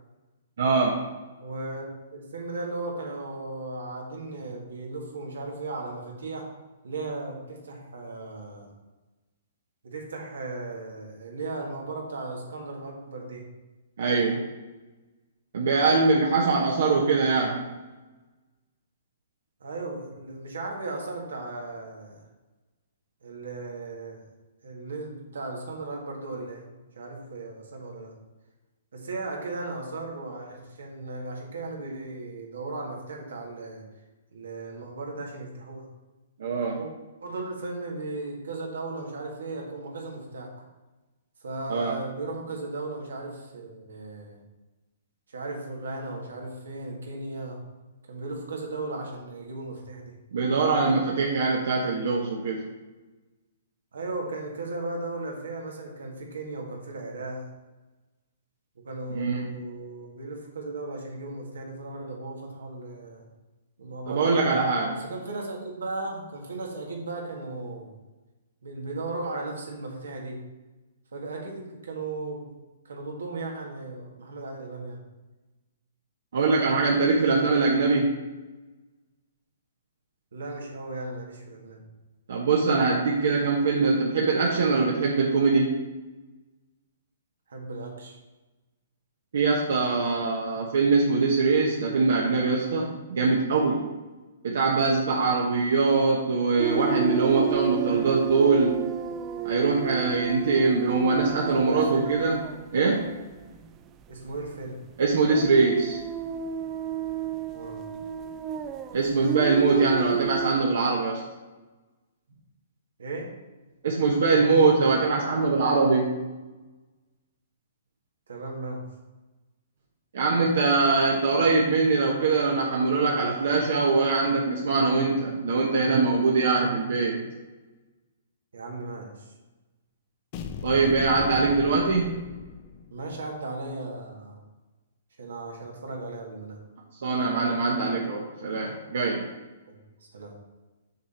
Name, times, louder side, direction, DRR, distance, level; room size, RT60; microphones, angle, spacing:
voice 1, 0.6-1.0 14.0-14.5 15.5-17.7 36.4-36.8 41.7-42.0 50.3-52.6 59.1-59.7 64.1-65.0 76.3-78.1 82.3-85.9 89.3-93.8 94.4-98.7 99.4-102.4 102.7-103.1 105.0-106.0 108.9-111.2 113.8-116.1 120.1-127.2 130.6-132.2 137.0-139.2, right 4 dB, 75° right, -2 dB, 1.0 m, -23 dB
voice 2, 1.4-6.5 6.8-8.7 9.8-13.5 19.6-22.2 23.2-24.2 24.6-26.6 27.0-28.1 28.9-33.8 34.3-35.8 36.7-36.9 37.2-40.6 41.4-44.4 45.3-47.6 48.1-50.1 53.9-57.5 58.8-63.2 63.8-64.5 64.9-67.9 68.6-70.4 71.1-72.5 72.8-75.0 80.3-81.8 87.5-88.2 97.8-98.1 101.6-102.1 104.1-104.8 107.5-107.8 113.0-113.3 118.3-118.8 128.5-129.3 132.9-134.4 135.2-136.6 139.7-140.3, right 2 dB, 90° right, 0 dB, 1.7 m, -36 dB
sound 1, 96.6-104.0 104.3-104.5 105.2-110.5, right 8 dB, 25° right, 0.4 m, -32 dB
sound 2, 130.3-133.1, left 6 dB, 40° left, 0.6 m, -37 dB
6.4 x 5.2 x 4.3 m, 1.1 s
hypercardioid pair, 145°, 0 cm